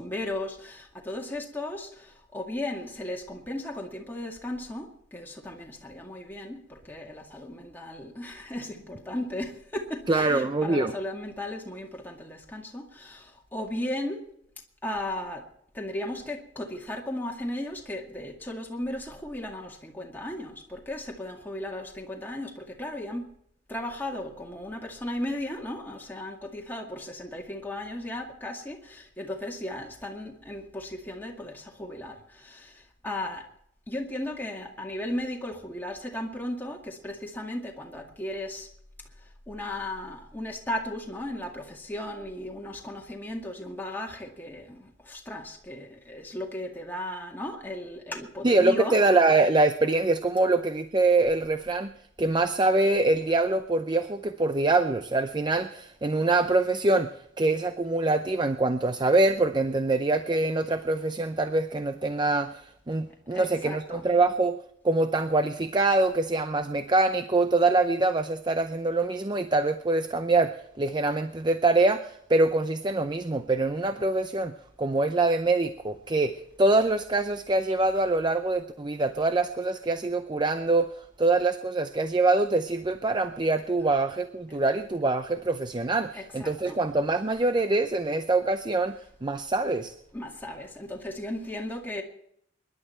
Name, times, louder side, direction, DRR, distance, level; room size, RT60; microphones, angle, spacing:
voice 1, 0.0-14.2 14.8-15.4 15.7-23.3 23.7-33.4 33.9-38.7 39.2-49.0 63.3-64.0 86.1-86.8 90.1-92.0, left 1 dB, 10° left, 0 dB, 2.1 m, -36 dB
voice 2, 10.1-10.9 48.4-51.9 52.2-64.6 64.8-89.9, right 2 dB, 25° right, 9 dB, 0.6 m, -24 dB
25.0 x 11.5 x 4.4 m, 0.71 s
head